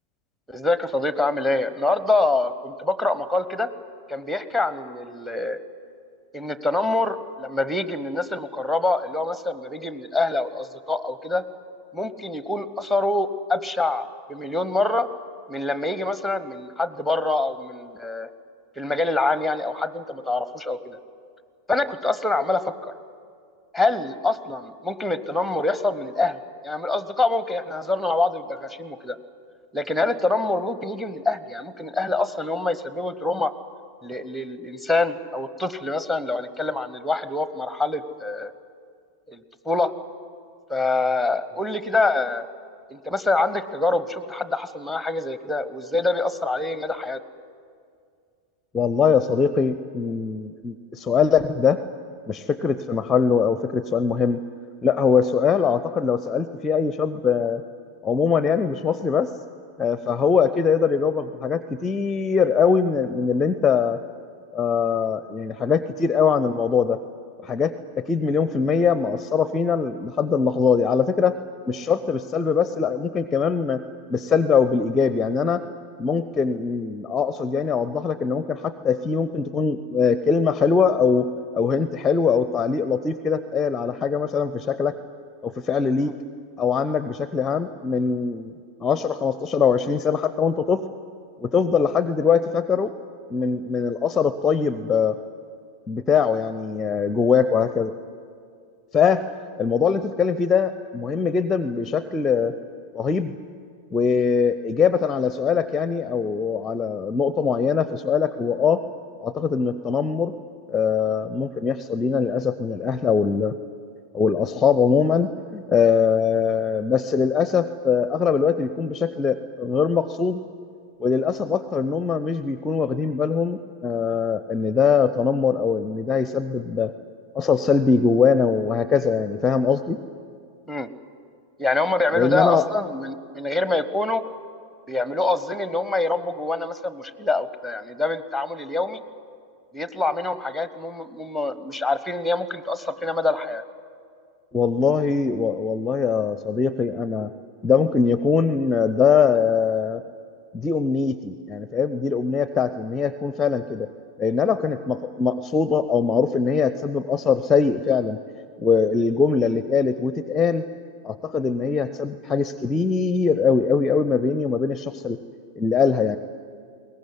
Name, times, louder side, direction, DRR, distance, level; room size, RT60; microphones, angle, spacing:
voice 1, 0.5-3.7 4.1-5.6 6.3-11.4 11.9-15.1 15.5-18.3 18.8-21.0 21.7-22.9 23.7-29.2 29.7-33.5 34.0-38.5 39.3-39.9 40.7-42.4 42.9-47.2 130.7-130.9 131.6-134.2 134.9-139.0 139.7-143.6, left 2 dB, ahead, 14 dB, 1.1 m, -25 dB
voice 2, 48.7-51.8 52.3-54.4 54.8-57.6 58.0-59.3 59.8-64.0 64.5-67.0 67.4-71.4 71.7-73.8 74.1-75.6 76.0-81.3 81.5-84.9 85.4-86.1 86.6-88.5 88.8-90.8 91.4-92.9 93.3-95.2 95.9-97.9 98.9-99.2 99.6-102.5 102.9-103.3 103.9-108.8 109.2-110.3 110.7-113.5 114.1-120.4 121.0-126.9 127.3-130.0 132.2-132.6 144.5-147.3 147.6-150.0 150.5-153.9 154.2-158.2 158.6-160.6 161.0-165.2 165.6-166.2, left 6 dB, 20° left, 13 dB, 0.7 m, -22 dB
22.0 x 18.5 x 9.7 m, 2.3 s
figure-of-eight pair, 90°, 0 cm